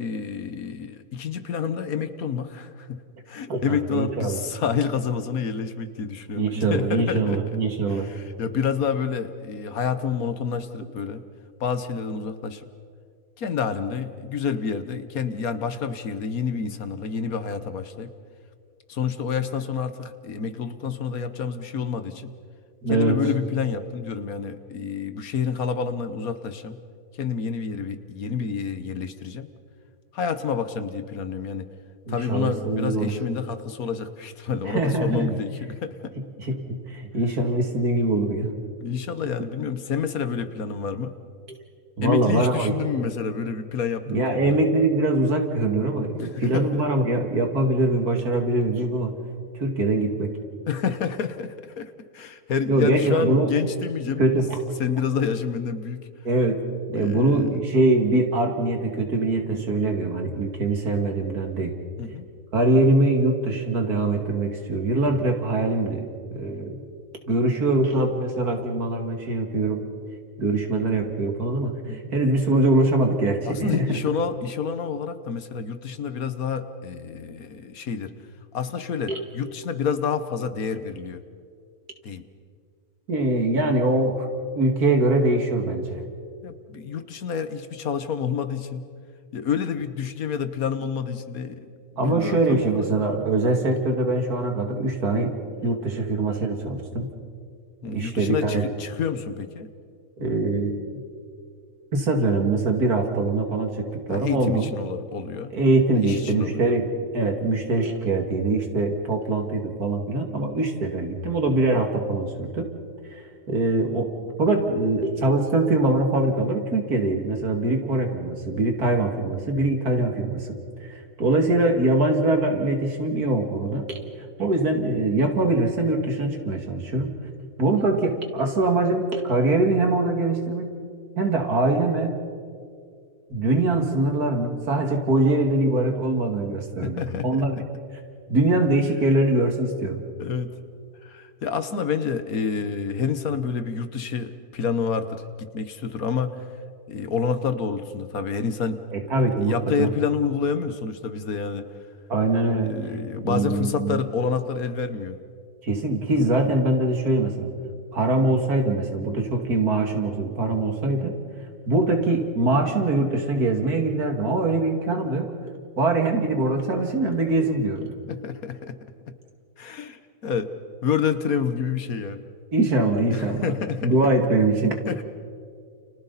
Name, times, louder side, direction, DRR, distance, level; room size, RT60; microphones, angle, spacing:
voice 1, 0.0-3.0 3.3-7.4 7.9-11.2 11.6-12.6 13.4-18.1 18.9-22.3 22.9-26.8 27.2-29.5 30.1-31.6 32.1-36.1 38.8-41.1 42.0-44.6 46.2-46.8 50.6-54.2 54.8-56.1 56.9-57.6 62.0-62.3 71.8-72.1 73.4-78.1 78.5-81.2 82.0-82.2 86.4-88.9 89.3-91.6 92.1-92.8 97.8-99.7 104.1-105.6 105.9-106.7 136.8-137.4 140.2-140.5 141.0-146.4 146.9-148.8 149.4-151.7 152.6-155.2 168.1-168.8 169.1-169.2 169.6-170.5 170.8-172.2 173.1-174.0 174.9-175.0, left 6 dB, 70° left, 10 dB, 1.5 m, -28 dB
voice 2, 3.5-4.4 6.3-8.1 22.8-23.2 32.1-33.1 34.6-35.3 36.4-38.5 42.0-42.7 44.1-49.1 49.6-50.3 52.7-53.5 54.2-54.6 56.2-61.7 62.5-66.0 66.3-66.8 67.3-69.8 70.4-74.0 79.1-79.2 83.1-84.3 84.5-86.0 92.0-95.4 95.6-97.1 97.9-98.6 100.2-101.0 101.9-104.7 105.5-112.7 113.1-113.2 113.5-114.1 114.4-124.0 124.4-127.1 127.6-130.7 131.2-132.2 133.3-137.6 138.3-140.0 148.9-149.9 152.1-152.7 153.2-154.0 155.6-157.5 157.9-161.2 161.7-165.3 165.8-167.9 172.5-173.5 173.8-174.7, right 2 dB, 80° right, 3 dB, 2.9 m, -23 dB
30.0 x 30.0 x 4.1 m, 2.2 s
omnidirectional pair, 1.6 m